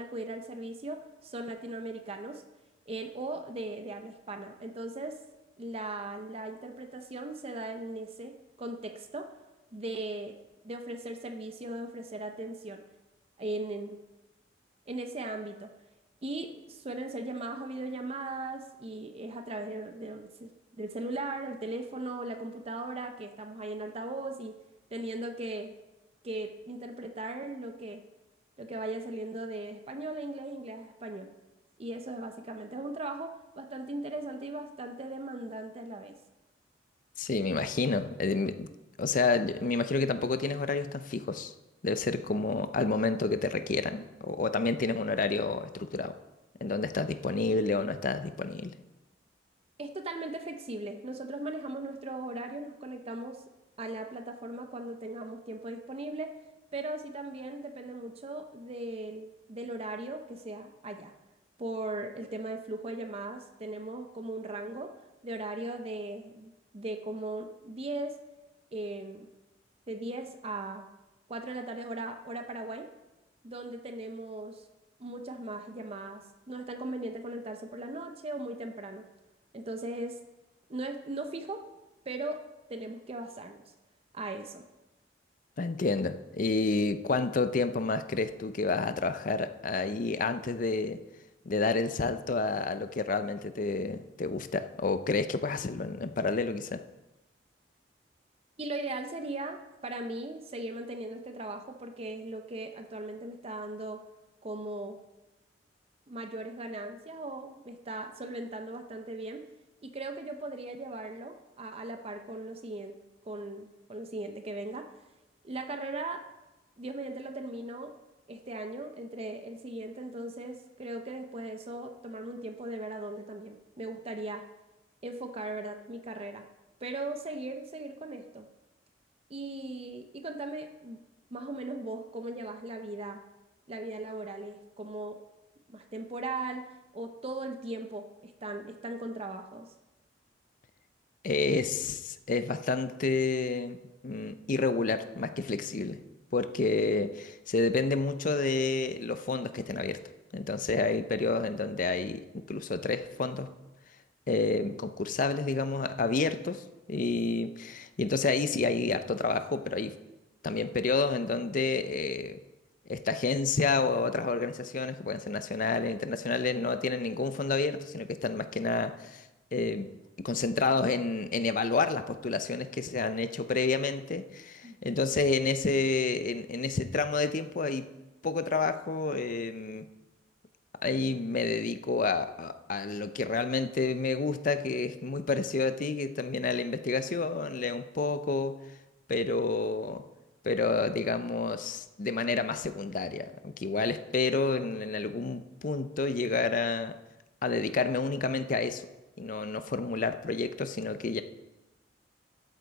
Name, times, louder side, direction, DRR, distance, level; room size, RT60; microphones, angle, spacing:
voice 1, 0.0-2.4 2.9-5.2 5.6-9.4 9.7-10.4 10.6-12.8 13.4-14.0 14.9-15.7 16.2-20.5 20.8-24.6 24.9-25.7 26.2-28.0 28.6-31.3 31.8-36.2 49.8-53.4 53.8-56.4 56.7-61.1 61.6-64.9 65.2-68.2 68.7-69.3 69.9-70.9 71.3-72.9 73.4-74.7 75.0-79.1 79.5-80.2 80.7-81.7 82.1-82.4 82.7-83.7 84.1-84.6 98.6-104.0 104.4-105.0 106.1-109.5 109.8-112.9 113.2-114.9 115.4-116.3 116.8-117.9 118.3-124.4 125.0-126.4 126.8-128.5 129.3-131.0 131.3-133.2 133.7-135.2 135.7-136.7 136.9-139.7 174.6-174.8, right 2 dB, 35° right, 6 dB, 0.7 m, -38 dB
voice 2, 37.2-38.7 39.0-41.5 41.8-46.1 46.6-48.7 85.6-91.0 91.5-96.8 141.2-143.8 144.0-146.0 146.3-150.0 150.3-152.2 152.5-153.5 154.3-159.9 160.4-162.4 162.9-169.2 169.5-169.9 170.2-177.8 178.2-179.9 180.8-188.5 189.1-190.0 190.4-196.9 197.4-198.8 199.2-201.2, left 3 dB, 45° left, 11 dB, 0.5 m, -29 dB
12.5 x 8.1 x 4.0 m, 1.0 s
head